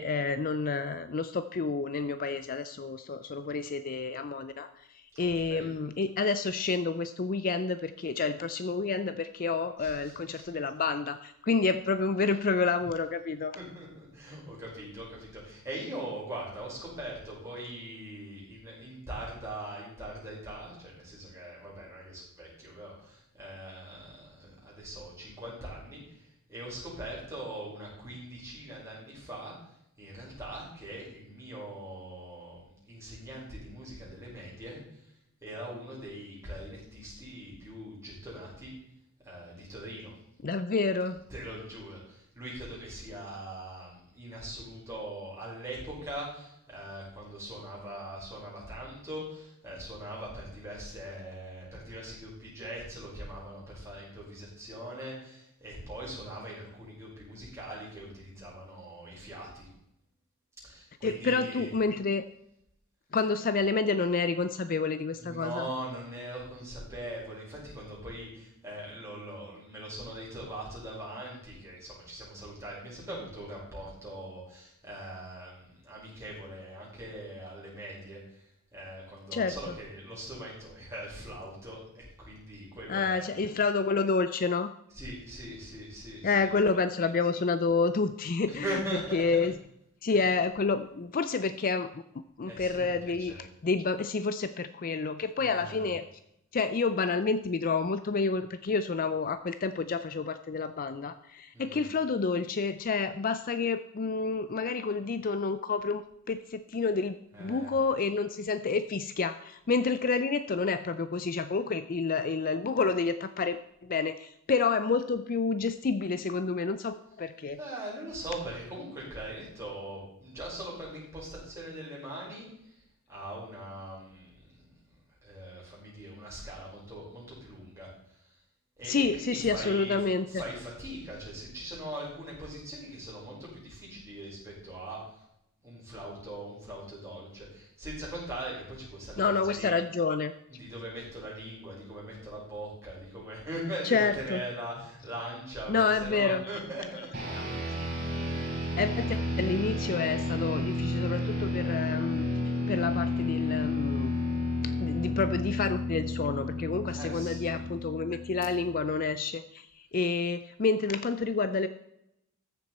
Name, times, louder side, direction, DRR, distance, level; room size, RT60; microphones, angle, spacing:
voice 1, 0.0-13.6 40.4-41.2 61.0-62.3 63.1-65.7 79.3-79.5 82.9-84.7 86.2-88.8 89.1-89.5 90.0-96.1 96.5-117.6 128.8-130.4 139.2-140.3 143.8-144.4 145.7-146.6 148.8-154.1 154.6-161.7, left 4 dB, 40° left, 12 dB, 0.5 m, -29 dB
voice 2, 5.2-5.7 9.8-10.5 13.5-35.1 35.4-38.7 39.2-40.1 41.3-59.7 60.6-61.7 65.2-83.3 84.9-86.5 88.5-89.4 90.2-90.3 92.4-93.4 95.4-95.9 101.5-101.8 107.3-107.7 117.6-122.8 123.1-128.4 128.8-130.0 130.3-135.2 135.6-139.7 140.5-147.1 147.7-148.0 156.9-157.7, right 1 dB, 15° right, -6 dB, 5.5 m, -41 dB
sound 1, 147.1-158.8, left 2 dB, 45° right, 5.2 m, -31 dB
14.5 x 7.8 x 4.2 m, 0.78 s
head